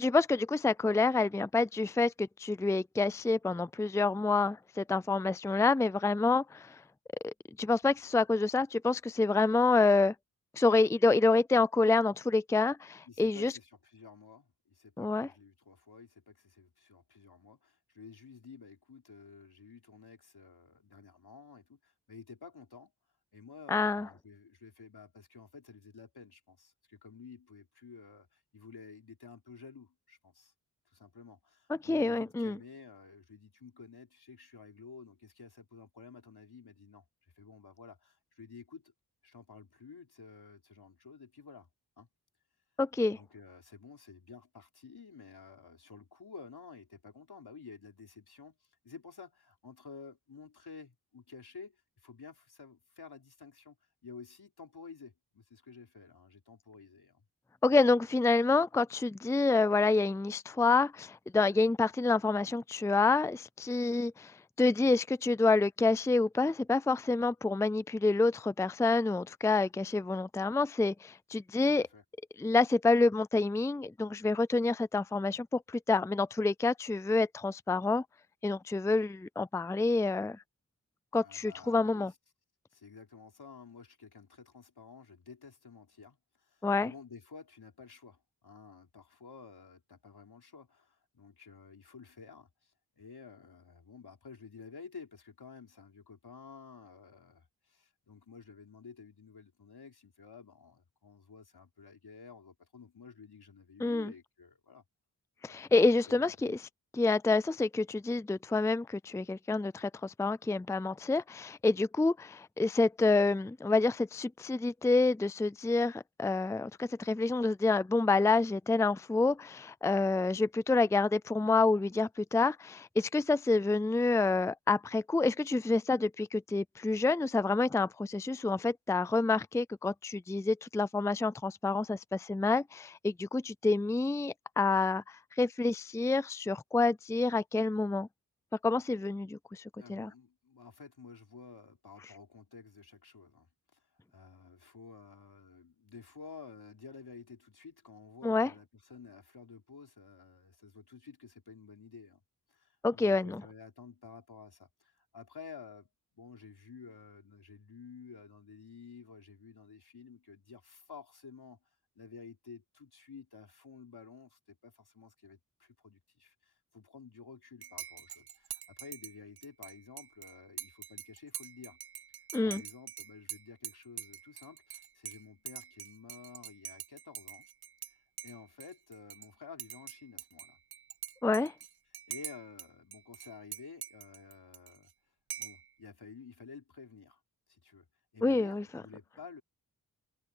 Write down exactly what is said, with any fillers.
Tu penses que du coup sa colère, elle vient pas du fait que tu lui aies caché pendant plusieurs mois cette information-là, mais vraiment, heu, tu penses pas que ce soit à cause de ça? Tu penses que c'est vraiment, heu, que ça aurait il a il aurait été en colère dans tous les cas Il sait et pas que c'est juste sur plusieurs mois. Il sait pas que ouais, je l'ai eu trois fois. Il sait pas que c'est c'est sur plusieurs mois. Je lui ai juste dit: «Bah, écoute, heu, j'ai eu ton ex, heu, dernièrement et tout». Mais il était pas content et moi, heu, ah, enfin, je lui ai je lui ai fait bah, parce qu'en fait, ça lui faisait de la peine, je pense. Parce que comme lui, il pouvait plus, heu, il voulait il était un peu jaloux, je pense, tout simplement. OK, Il voulait ouais, mmh. confirmer, heu, je lui ai dit: «Tu me connais, tu sais que je suis réglo, donc est-ce que ça pose un problème à ton avis?» Il m'a dit: «Non». J'ai fait: «Bon, bah, voilà». Je lui ai dit: «Écoute, je t'en parle plus de ce de ce genre de choses et puis voilà, hein». OK. Donc heu, c'est bon, c'est bien reparti, mais heu, sur le coup, heu, non, il était pas content. Bah oui, il y avait de la déception et c'est pour ça, entre montrer ou cacher, il faut bien f sav faire la distinction. Il y a aussi temporiser. Moi, c'est ce que j'ai fait là, hein, j'ai temporisé, hein. OK, donc finalement, quand tu dis, heu, voilà, il y a une histoire, dans il y a une partie de l'information que tu as, ce qui te dit est-ce que tu dois le cacher ou pas, c'est pas forcément pour manipuler l'autre personne ou en tout cas, heu, cacher volontairement, c'est tu te Tout à dis: fait. «Là, c'est pas le bon timing, donc je vais retenir cette information pour plus tard». Mais dans tous les cas, tu veux être transparent et donc tu veux l en parler, heu, quand Ah tu trouves bah, un oui, moment. c'est exactement ça, hein. Moi, je suis quelqu'un de très transparent, je déteste mentir. Mais Ouais, bon, des fois, tu n'as pas le choix, hein. Parfois, heu, tu as pas vraiment le choix. Donc heu, il faut le faire et heu, bon, bah, après, je lui ai dit la vérité parce que quand même, c'est un vieux copain, heu, donc moi, je lui avais demandé: «Tu as eu des nouvelles de ton ex?» Il me fait: «Ah, ben, quand on se voit, c'est un peu la guerre, on se voit pas trop». Donc moi, je lui ai dit que j'en avais eu mmh. et que voilà, Et et justement, ce qui est ce qui est intéressant, c'est que tu dis de toi-même que tu es quelqu'un de très transparent, qui aime pas mentir et du coup, et cette, hem, on va dire cette subtilité de se dire, heu, en tout cas cette réflexion de se dire: «Bon, bah, là, j'ai telle info, heu, je vais plutôt la garder pour moi ou lui dire plus tard». Est-ce que ça, c'est venu, heu, après coup? Est-ce que tu fais ça depuis que tu es plus jeune ou ça a vraiment été un processus où en fait, tu as remarqué que quand tu disais toute l'information en transparence, ça se passait mal et que du coup, tu t'es mis à réfléchir sur quoi dire, à quel moment? Enfin, comment c'est venu du coup ce Hem, côté-là? mmh, bah, en fait, moi, je vois, heu, par rapport au contexte de chaque chose, hein. Heu, faut, heu, des fois, heu, dire la vérité tout de suite quand on voit que Ouais, la personne est à fleur de peau, ça ça se voit tout de suite que c'est pas une bonne idée, hein. OK, Donc j'ai ouais, non. préféré attendre par rapport à ça. Après, heu, bon, j'ai vu, heu, j'ai lu, heu, dans des livres, j'ai vu dans des films que dire forcément la vérité tout de suite à fond le ballon, c'était pas forcément ce qui avait de plus productif. Faut prendre du recul par rapport aux choses. Après, il y a des vérités, par exemple, heu, il faut pas le cacher, il faut le dire. Par Mmh. exemple, bah, je vais te dire quelque chose de tout simple, c'est j'ai mon père qui est mort il y a quatorze ans et en fait, heu, mon frère vivait en Chine à ce moment-là. Ouais, Et heu, bon, quand c'est arrivé, heu, bon, il a fallu il fallait le prévenir, si tu veux. Et ma oui, mère oui, enfin voulait pas le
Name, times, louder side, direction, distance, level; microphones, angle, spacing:
voice 1, 0.0-6.8 7.2-10.1 10.6-13.5 15.0-15.3 23.7-24.1 31.7-32.6 42.8-43.2 57.6-71.9 72.4-78.0 78.4-80.4 81.1-82.1 86.6-86.9 103.8-104.1 105.4-106.6 107.0-135.0 135.4-138.1 138.6-139.6 139.9-140.1 148.2-148.5 152.8-153.4 172.3-172.6 181.2-181.5 188.2-188.6, left 3 dB, 10° left, 0.4 m, -28 dB
voice 2, 13.1-22.9 23.3-30.5 30.9-37.0 37.4-38.9 39.2-41.7 42.0-42.1 43.1-48.6 48.8-51.8 52.0-53.8 54.0-57.2 71.6-72.0 81.2-82.2 82.7-104.8 105.5-105.6 106.1-106.6 139.8-143.8 144.1-152.2 152.5-161.6 162.0-171.8 172.4-177.5 178.2-180.6 182.1-184.9 185.4-187.2 187.5-187.9 188.1-189.4, left 5 dB, 85° left, 4.0 m, -52 dB
Dishes pots and pans / Cutlery silverware / Chink clink, 167.6-177.9 178.2-179.3 179.6-182.7 182.9-184.9 185.3-185.7, right 10 dB, 75° right, 0.6 m, -45 dB
wide cardioid pair, 60°, 38 cm